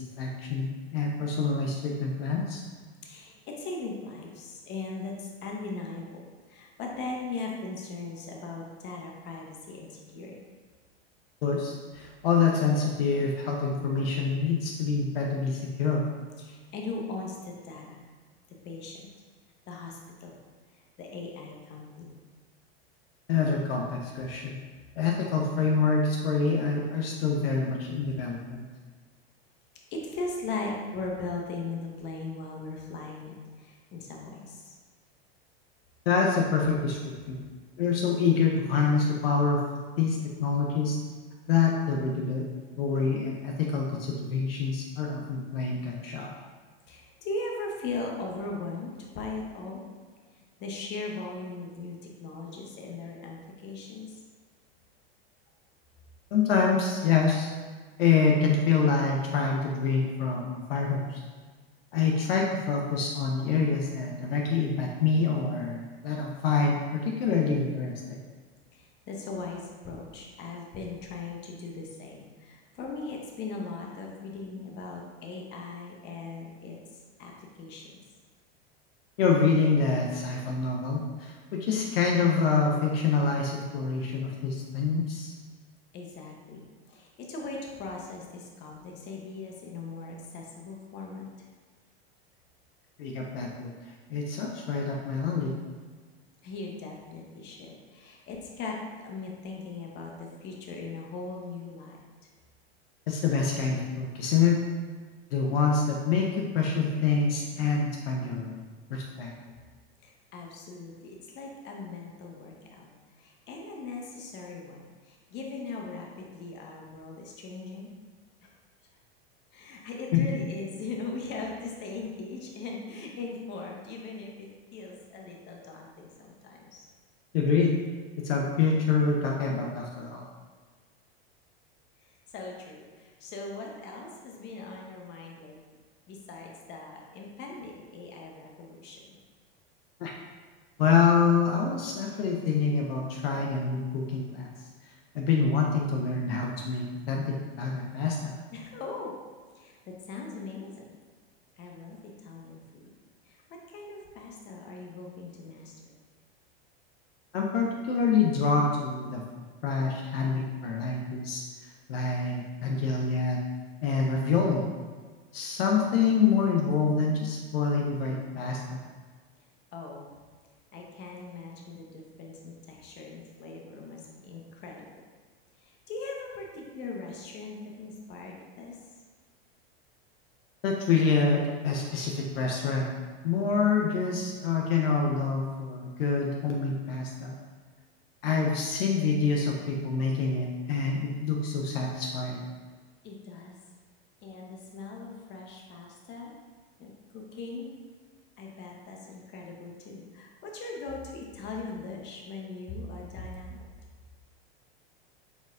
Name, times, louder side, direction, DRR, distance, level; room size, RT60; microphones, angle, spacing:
voice 1, 0.0-2.6 11.4-16.0 23.3-24.6 25.0-28.7 36.1-37.0 37.3-37.5 37.8-39.6 40.0-41.0 41.5-42.4 42.8-46.3 56.3-57.5 58.0-61.2 61.9-68.2 79.2-85.3 93.0-93.7 94.1-95.5 103.1-104.6 105.3-108.5 108.9-109.3 120.1-120.3 127.3-127.7 128.2-130.3 140.0-140.1 140.8-144.5 145.1-148.3 157.3-159.2 159.6-161.4 161.9-163.4 163.8-164.6 165.3-168.8 180.6-182.9 183.2-187.3 188.2-192.5, left 5 dB, 65° left, 0 dB, 0.6 m, -26 dB
voice 2, 3.0-6.2 6.5-10.4 16.4-18.0 18.6-19.1 19.7-20.4 21.0-22.1 29.9-34.7 46.9-49.8 50.2-54.2 68.7-76.8 77.2-78.0 85.9-86.6 86.9-91.3 96.4-98.8 99.0-102.0 110.0-112.9 113.2-117.9 118.4-118.5 119.5-126.8 132.0-135.6 136.1-139.2 148.5-149.2 149.5-150.9 151.6-152.8 153.3-156.0 169.7-170.1 170.7-174.8 175.6-178.8 193.0-193.6 194.2-196.3 196.8-197.7 198.4-203.6, left 3 dB, 35° left, 0 dB, 0.8 m, -39 dB
4.1 x 3.9 x 2.4 m, 1.5 s
hypercardioid pair, 90°, 31 cm